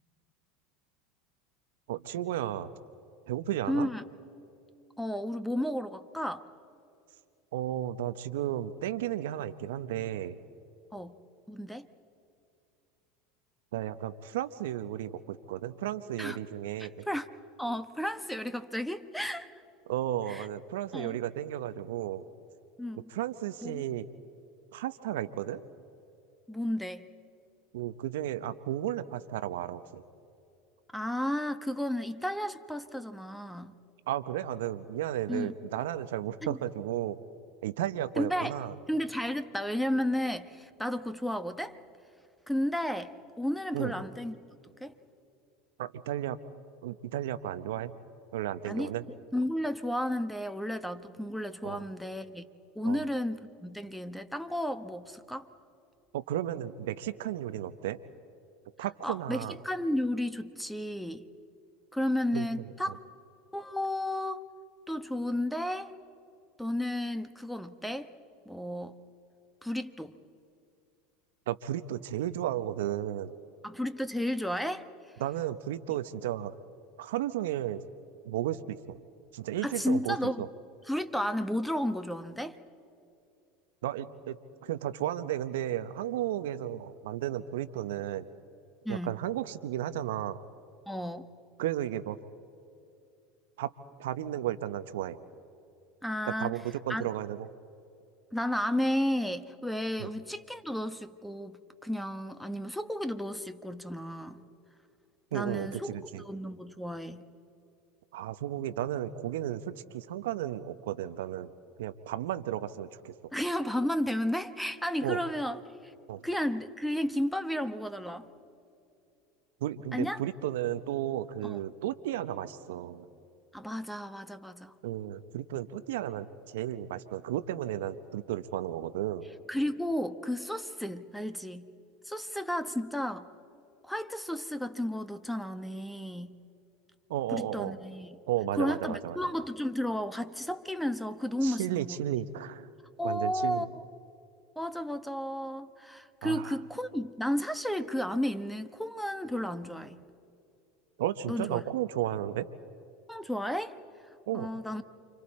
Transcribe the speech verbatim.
어, 친구야, 배고프지 않아? 음, 어, 우리 뭐 먹으러 갈까? 어, 나 지금 땡기는 게 하나 있긴 한데, 어, 뭔데? 나 약간 프랑스 요리 먹고 싶거든? 프랑스 요리 중에, 프랑, 어, 프랑스 요리 갑자기? 어, 나 프랑스 어, 요리가 땡겨가지고, 그 음, 뭐, 프랑스식 파스타가 있거든? 뭔데? 그, 그 중에, 아, 봉골레 파스타라고 알아, 혹시? 아, 그거는 이탈리아식 파스타잖아. 아, 그래? 아, 나 미안해. 내 응. 나라를 잘 몰라가지고, 이탈리아 근데, 거였구나. 근데 잘 됐다. 왜냐면은, 나도 그거 좋아하거든? 근데, 오늘은 별로 안 응. 땡겨. 어떡해? 아, 이탈리아, 이탈리아 거 안 좋아해? 별로 안 땡겨, 아니, 오늘? 봉골레 좋아하는데, 원래 나도 봉골레 어, 좋아하는데, 어. 오늘은 별로 안 땡기는데, 딴 거 뭐 없을까? 어, 그러면은 멕시칸 요리는 어때? 아, 타코나, 멕시칸 요리 좋지. 그러면은 멕시칸. 타코도 좋은데 너는 그건 어때? 뭐 브리또. 나 브리또 제일 좋아하거든. 아, 브리또 제일 좋아해? 나는 브리또 진짜 하루 종일 먹을 수도 있어. 진짜 아, 일주일 동안 먹을 진짜 수 너 있어. 브리또 안에 뭐 들어간 거 좋아하는데? 나 일- 일- 그냥 다 좋아하는데, 근데 한국에서 만드는 브리또는 약간 응. 한국식이긴 하잖아. 어. 그래서 이게 뭐, 밥, 밥 있는 거 일단 난 좋아해. 나 아, 밥은 무조건 아, 들어가야 되고. 나는 안에 왜 응. 우리 치킨도 넣을 수 있고 그냥 아니면 소고기도 넣을 수 있고 그렇잖아. 응, 응, 나는 그치, 소고기 그치. 넣는 거 좋아해. 아, 소고기. 나는 고기는 솔직히 상관은 없거든. 나는 그냥 밥만 들어갔으면 좋겠어. 그냥 밥만 되면 돼? 아니, 어, 그러면 어. 그냥, 그냥 김밥이랑 뭐가 달라? 브리, 근데 아니야? 브리또는 또 어. 그 또띠아가 맛있어. 아, 맞아, 맞아, 맞아. 응, 브리또는 또띠아가 난 제일 맛있거든. 그것 때문에 난 브리또를 좋아하는 거거든. 그리고 그 소스, 알지? 소스가 진짜 화이트 소스 같은 거 넣잖아, 안에. 브리또 안에. 어어어어. 어, 맞아, 그럼 맞아, 약간 맞아, 매콤한 맞아. 것도 좀 들어가고 같이 섞이면서 그게 너무 칠리, 맛있는 거야. 칠리. 완전 칠리. 어, 맞아, 맞아. 그리고 그 아, 콩, 난 사실 그 안에 있는 콩은 별로 안 좋아해. 어, 넌 진짜? 나 좋아해? 콩 좋아하는데? 콩 좋아해? 어, 어, 난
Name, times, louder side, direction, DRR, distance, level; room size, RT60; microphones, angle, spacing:
voice 1, 1.9-2.7 3.3-3.9 7.5-10.4 13.7-17.1 19.9-22.2 23.1-24.1 24.7-25.6 27.7-30.0 34.1-37.2 37.6-38.7 43.7-43.9 45.8-46.4 46.8-47.9 48.3-49.0 51.6-51.8 52.8-53.0 56.1-58.0 58.8-59.6 62.3-62.7 71.5-73.3 75.2-76.5 77.0-77.8 78.2-79.0 79.3-80.5 83.8-88.3 88.9-90.4 91.6-92.2 93.6-93.7 94.0-95.2 96.4-97.5 100.0-100.1 105.3-106.2 108.1-111.5 111.8-113.1 115.0-115.2 116.1-116.2 119.6-123.0 124.8-129.3 137.1-137.8 138.3-139.2 141.4-142.7 143.0-143.7 146.2-146.6 151.0-152.5 154.3-154.5, right 12 dB, 75° right, 11 dB, 0.8 m, -33 dB
voice 2, 3.7-4.0 5.0-6.4 10.9-11.1 11.5-11.9 16.2-16.4 16.8-17.3 17.6-19.5 20.3-20.4 20.9-21.2 22.8-23.1 23.6-23.8 26.5-27.1 30.9-33.7 35.3-35.5 36.4-36.6 38.2-38.6 38.9-41.8 42.5-44.4 44.8-44.9 48.7-48.9 49.3-52.5 52.7-55.5 59.0-61.2 61.9-63.0 63.5-64.4 64.9-65.9 66.6-68.1 68.5-68.9 69.6-70.1 73.6-74.9 79.6-80.5 80.9-82.6 88.8-89.2 90.9-91.3 96.0-96.6 96.9-97.1 98.3-104.4 105.3-105.9 106.2-107.2 113.3-115.6 116.2-118.3 119.9-120.2 121.4-121.6 123.5-124.8 129.5-131.7 132.0-133.3 133.8-136.3 137.3-138.2 138.6-142.0 143.0-143.8 144.6-150.0 151.3-151.6 153.1-153.8 154.3-154.8, equal, 5° left, 11 dB, 1.2 m, -33 dB
29.5 x 26.0 x 4.3 m, 2.6 s
hypercardioid pair, 85°, 0 cm